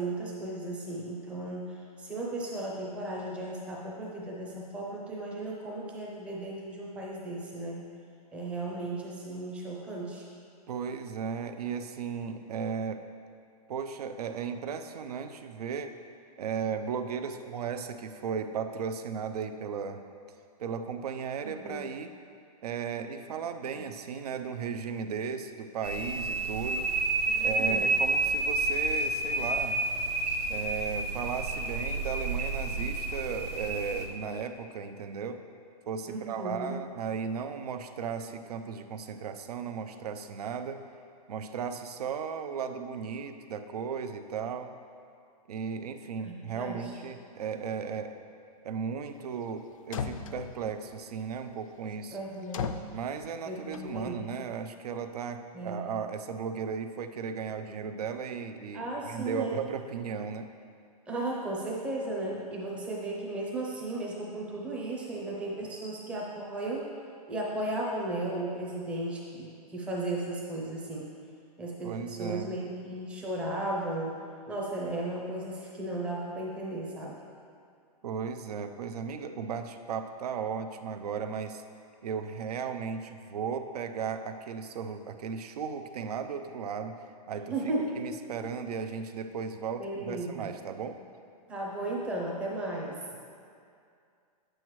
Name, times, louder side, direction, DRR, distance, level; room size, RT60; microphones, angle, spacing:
voice 1, 0.0-7.8 8.3-10.2 21.4-21.8 23.7-23.8 27.3-27.8 30.3-30.4 36.1-36.8 46.2-46.9 52.1-52.8 53.4-54.2 55.5-55.8 58.7-59.6 61.1-66.9 67.3-71.1 71.6-74.2 74.5-77.2 87.5-87.9 89.8-90.5 91.5-93.0, right 2 dB, 5° right, -3 dB, 0.6 m, -35 dB
voice 2, 10.7-13.0 13.7-15.9 16.4-20.0 20.6-22.1 22.6-26.9 27.4-29.8 30.5-35.4 35.9-40.8 41.3-44.7 45.5-48.1 48.6-52.2 52.9-60.5 71.8-72.5 78.0-81.6 82.0-87.5 88.0-91.0, right 6 dB, 70° right, 8 dB, 0.6 m, -36 dB
sound 1, 25.8-34.1, right 2 dB, 90° right, 1.6 m, -30 dB
sound 2, 49.6-49.7 49.9-50.8 52.5-53.0 53.7-54.1, left 6 dB, 55° left, 0.5 m, -35 dB
9.7 x 7.8 x 3.1 m, 2.3 s
hypercardioid pair, 175°, 20 cm